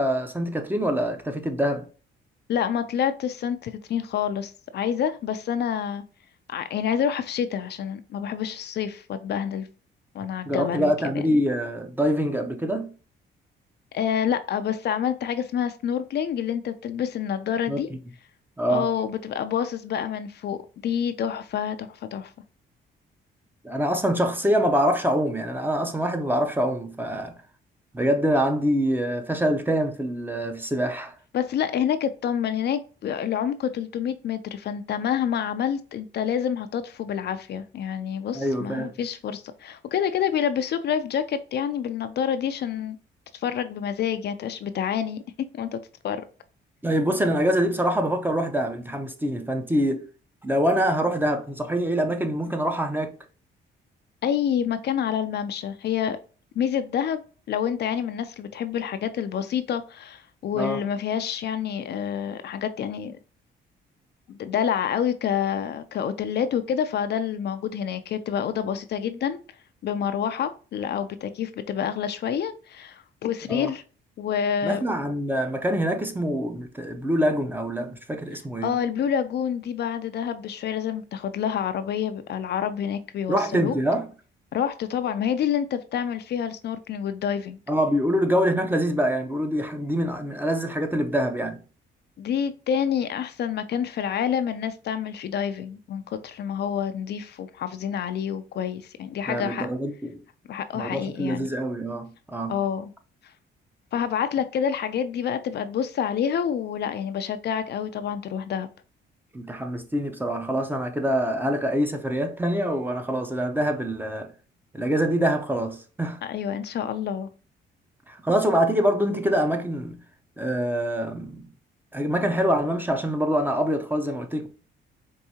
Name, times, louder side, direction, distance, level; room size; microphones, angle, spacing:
voice 1, 0.0-1.9 10.5-12.9 17.7-17.8 18.6-18.9 23.6-27.3 27.9-31.1 38.3-39.0 46.8-50.1 50.4-53.2 60.6-60.8 73.5-73.7 74.6-78.7 83.3-84.1 87.7-91.6 99.3-100.2 100.7-102.6 109.3-114.3 114.7-116.2 118.1-120.0 120.4-121.5 121.9-124.5, equal, 10° right, 0.6 m, -25 dB
voice 2, 2.5-6.0 6.5-9.7 10.1-10.9 11.3-11.4 13.9-17.9 18.7-20.6 20.8-22.3 31.3-43.0 43.3-45.2 45.5-46.2 54.2-56.2 56.6-63.2 64.3-69.4 69.8-73.8 74.2-74.8 78.6-83.7 84.5-87.6 92.2-99.7 100.5-101.5 102.5-102.9 103.9-108.7 116.2-117.3, left 8 dB, 60° left, 0.4 m, -28 dB
4.6 x 2.7 x 2.7 m
cardioid pair, 90°, 20 cm